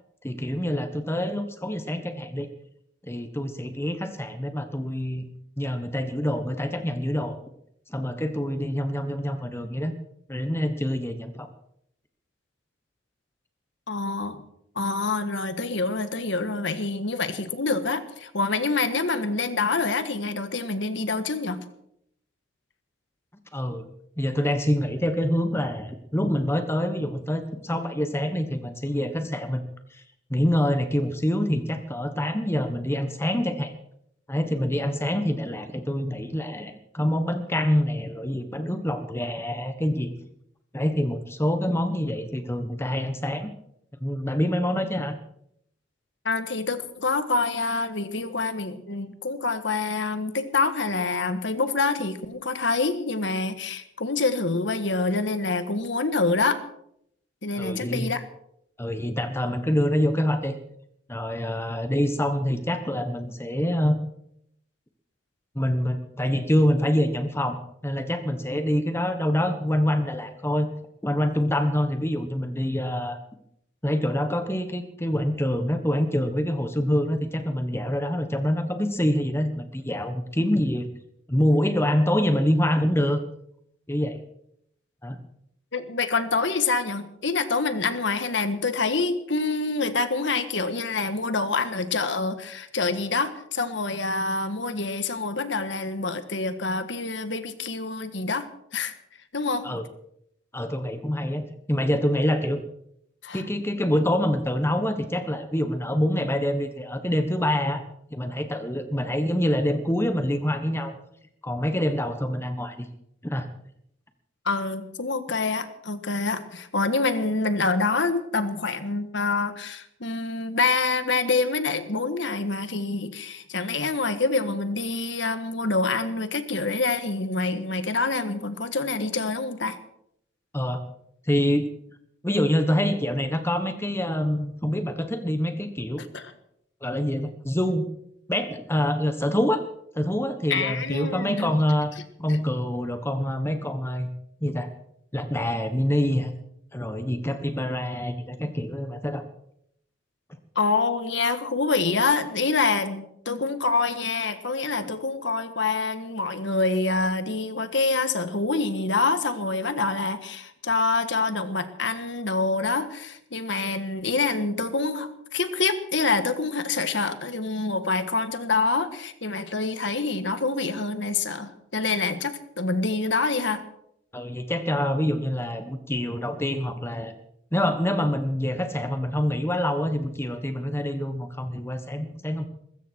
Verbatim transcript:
Thì kiểu như là tôi tới lúc sáu giờ sáng chẳng hạn đi, thì tôi sẽ ghé khách sạn để mà tôi nhờ người ta giữ đồ, người ta chấp nhận giữ đồ, xong rồi cái tôi đi nhông nhông nhông nhông ngoài đường vậy đó, rồi đến trưa về nhận phòng. Ờ, ờ, rồi tôi hiểu rồi, tôi hiểu rồi. Vậy thì như vậy thì cũng được á. Ủa mà nhưng mà nếu mà mình lên đó rồi á thì ngày đầu tiên mình nên đi đâu trước nhở? Ừ, bây giờ tôi đang suy nghĩ theo cái hướng là lúc mình mới tới, ví dụ mình tới sáu bảy giờ sáng đi, thì mình sẽ về khách sạn mình nghỉ ngơi này kia một xíu, thì chắc cỡ tám giờ mình đi ăn sáng chẳng hạn. Đấy, thì mình đi ăn sáng thì Đà Lạt thì tôi nghĩ là có món bánh căn nè, rồi gì bánh ướt lòng gà, cái gì đấy, thì một số cái món như vậy thì thường người ta hay ăn sáng. Bạn biết mấy món đó chứ hả? À, thì tôi cũng có coi à, review qua, mình ừ, cũng coi qua um, TikTok hay là Facebook đó thì cũng có thấy, nhưng mà cũng chưa thử bao giờ cho nên là cũng muốn thử đó, cho nên là ừ chắc đi thì đó. ừ thì tạm thời mình cứ đưa nó vô kế hoạch đi, rồi ờ, đi xong thì chắc là mình sẽ ờ, mình mình tại vì trưa mình phải về nhận phòng, nên là chắc mình sẽ đi cái đó đâu đó quanh quanh Đà Lạt thôi, quanh quanh trung tâm thôi. Thì ví dụ như mình đi ờ, ngay chỗ đó có cái cái cái quảng trường đó, cái quảng trường với cái hồ Xuân Hương đó, thì chắc là mình dạo ra đó, rồi trong đó nó có Bixi hay gì đó thì mình đi dạo, mình kiếm gì mình mua một ít đồ ăn, tối về mình liên hoan cũng được, kiểu vậy đó. Vậy còn tối thì sao nhở? Ý là tối mình ăn ngoài hay là tôi thấy ừm, người ta cũng hay kiểu như là mua đồ ăn ở chợ, chợ gì đó, xong rồi à, mua về xong rồi bắt đầu là mở tiệc à, bi- bê bê kiu gì đó, đúng không? ừ ờ tôi nghĩ cũng hay á, nhưng mà giờ tôi nghĩ là kiểu cái cái cái cái buổi tối mà mình tự nấu á, thì chắc là ví dụ mình ở bốn ngày ba đêm đi, thì ở cái đêm thứ ba á, thì mình hãy tự mình hãy giống như là đêm cuối á, mình liên hoan với nhau, còn mấy cái đêm đầu thôi mình ăn ngoài đi ha. Ờ cũng ok á, ok á. Ủa nhưng mình mình ở đó tầm khoảng uh, ba ba đêm với lại bốn ngày mà, thì chẳng lẽ ngoài cái việc mà mình đi ờ, mua đồ ăn với các kiểu đấy ra thì ngoài ngoài cái đó ra mình còn có chỗ nào đi chơi đúng không ta? ờ thì ví dụ như tôi thấy dạo này nó có mấy cái um, không biết bạn có thích đi mấy cái kiểu gọi là gì đó, zoo, pet, ờ, sở thú á, sở thú á, thì ờ, kiểu có mấy con ờ, con cừu, rồi con ờ, mấy con ờ, gì ta, lạc đà mini à, rồi gì capybara gì đó các kiểu đó, bạn thấy đâu? Ồ, nghe có thú vị á, ý là tôi cũng coi nha, có nghĩa là tôi cũng coi qua mọi người à, đi qua cái à, sở thú gì gì đó, xong rồi bắt đầu là cho cho động vật ăn đồ đó, nhưng mà ý là tôi cũng khiếp khiếp, ý là tôi cũng sợ sợ một vài con trong đó, nhưng mà tôi thấy thì nó thú vị hơn nên sợ, cho nên là chắc tụi mình đi cái đó đi ha. Ừ, vậy chắc cho ví dụ như là buổi chiều đầu tiên, hoặc là nếu mà nếu mà mình về khách sạn mà mình không nghỉ quá lâu á, thì buổi chiều đầu tiên mình có thể đi luôn, còn không thì qua sáng sáng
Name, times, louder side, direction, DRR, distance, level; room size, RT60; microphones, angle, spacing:
voice 1, 0.2-2.5 3.0-5.3 5.6-7.4 7.9-9.9 10.3-11.5 23.5-23.8 24.2-30.0 30.3-33.7 34.3-40.1 40.7-43.5 44.0-45.2 57.6-58.1 58.8-60.6 61.1-64.0 65.5-70.7 71.0-73.2 73.8-80.8 81.3-83.2 83.9-84.2 85.0-85.2 99.6-99.8 100.5-102.6 103.3-107.8 108.1-110.9 111.4-112.9 113.2-113.5 130.5-130.8 131.3-131.7 132.2-136.1 136.8-137.9 138.3-139.7 139.9-141.9 142.2-144.1 144.4-144.7 145.1-146.3 146.7-149.3 154.8-154.9 174.1-177.1 177.5-182.5, left 1 dB, 15° left, 8 dB, 1.3 m, -26 dB
voice 2, 13.9-14.4 14.8-21.6 46.3-56.6 57.4-58.2 85.7-98.5 98.7-98.9 99.3-99.7 103.2-103.4 114.5-129.8 136.1-136.3 140.5-141.5 150.6-173.6, left 3 dB, 65° left, 10 dB, 1.6 m, -26 dB
20.0 x 15.5 x 4.6 m, 0.73 s
head